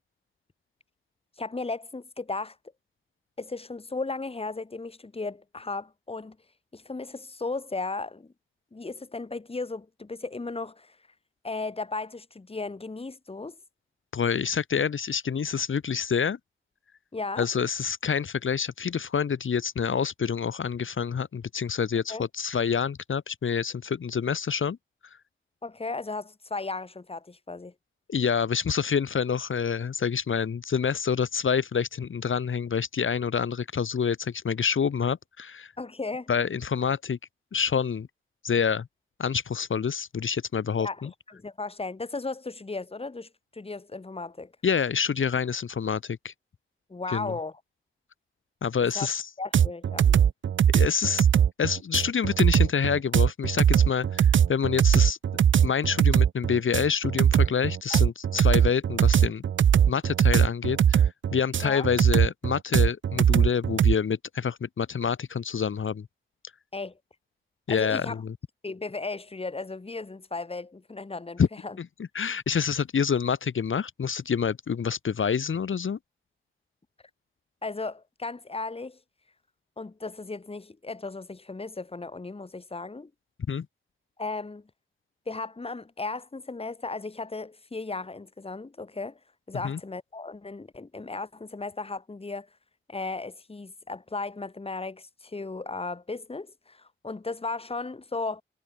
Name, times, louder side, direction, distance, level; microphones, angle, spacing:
voice 1, 1.4-2.6 3.4-6.4 6.7-8.3 8.7-11.0 11.4-13.6 17.1-17.5 22.1-22.2 25.6-27.7 35.8-36.3 40.8-44.5 46.9-47.6 48.9-49.1 49.4-50.2 57.9-58.0 61.6-61.9 66.7-67.0 67.7-68.2 68.6-71.8 77.6-79.0 79.8-83.1 84.2-84.7 85.3-89.2 89.5-92.5 92.9-98.4, left 3 dB, 30° left, 1.5 m, -35 dB
voice 2, 14.1-16.4 17.4-24.8 28.1-35.7 36.3-37.2 37.5-38.1 38.4-38.9 39.2-41.1 44.6-46.3 47.1-47.3 48.6-49.3 50.7-51.3 51.6-55.2 55.6-59.4 59.9-66.1 67.7-68.3 71.4-71.5 71.8-71.9 72.1-76.0 83.5-83.7 89.6-89.8, left 6 dB, 75° left, 1.2 m, -27 dB
sound 1, 49.5-63.9, right 8 dB, 70° right, 0.5 m, -21 dB
wide cardioid pair, 80°, 21 cm